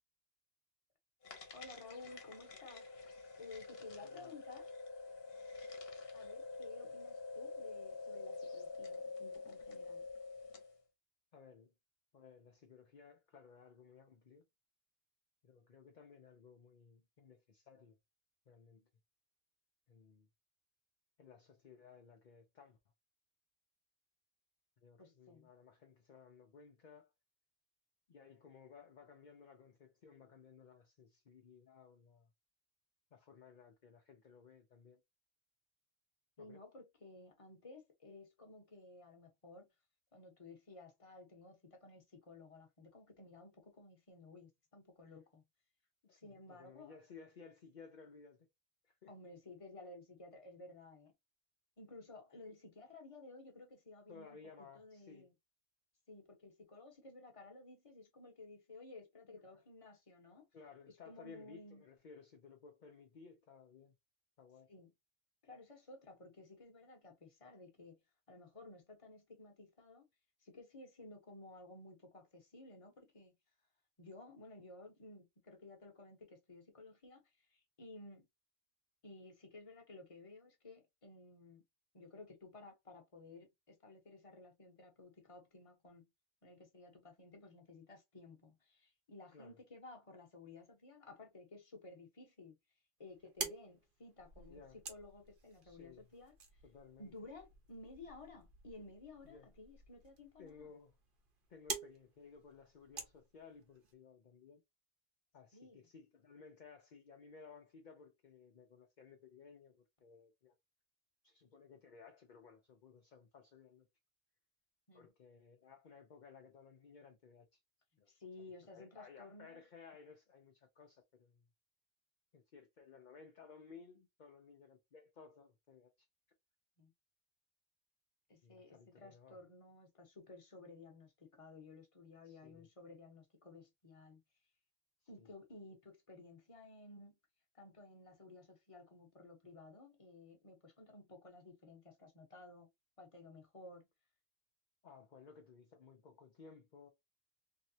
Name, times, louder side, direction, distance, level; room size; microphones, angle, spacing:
sound 1, 1.2-10.8, left 3 dB, 70° left, 1.1 m, -47 dB
voice 1, 1.5-2.9 3.4-4.7 6.1-10.0 25.0-25.5 36.4-39.7 40.1-45.4 46.1-47.0 49.1-51.1 51.8-54.4 54.7-55.3 56.1-60.5 61.0-61.8 64.7-64.9 65.4-68.0 68.3-70.1 70.4-73.3 74.0-78.3 79.0-81.6 81.9-86.1 86.4-92.6 93.0-94.6 94.9-96.6 97.0-100.7 105.5-105.9 114.9-115.1 118.1-119.6 126.8-126.9 128.3-134.2 135.1-137.2 137.5-142.7 143.0-143.9, left 3 dB, 35° left, 1.1 m, -55 dB
voice 2, 4.0-4.4 11.3-11.7 12.1-14.4 15.4-18.0 18.5-18.9 19.9-20.3 21.2-22.8 24.8-27.1 28.1-32.3 33.1-35.0 36.4-36.6 45.0-45.1 46.0-48.5 48.8-49.1 54.1-55.3 59.3-59.6 60.5-63.9 64.4-64.7 89.3-89.6 94.4-94.8 95.6-96.1 96.6-97.1 99.2-99.5 100.4-100.9 101.5-104.6 105.3-110.5 111.2-113.9 114.9-117.6 118.0-118.1 118.7-121.5 122.3-126.1 128.4-129.4 132.2-132.7 135.2-135.3 144.8-146.9, left 5 dB, 50° left, 0.8 m, -59 dB
sound 2, 93.0-103.9, right 4 dB, 60° right, 1.1 m, -50 dB
3.1 x 2.8 x 2.7 m
omnidirectional pair, 1.0 m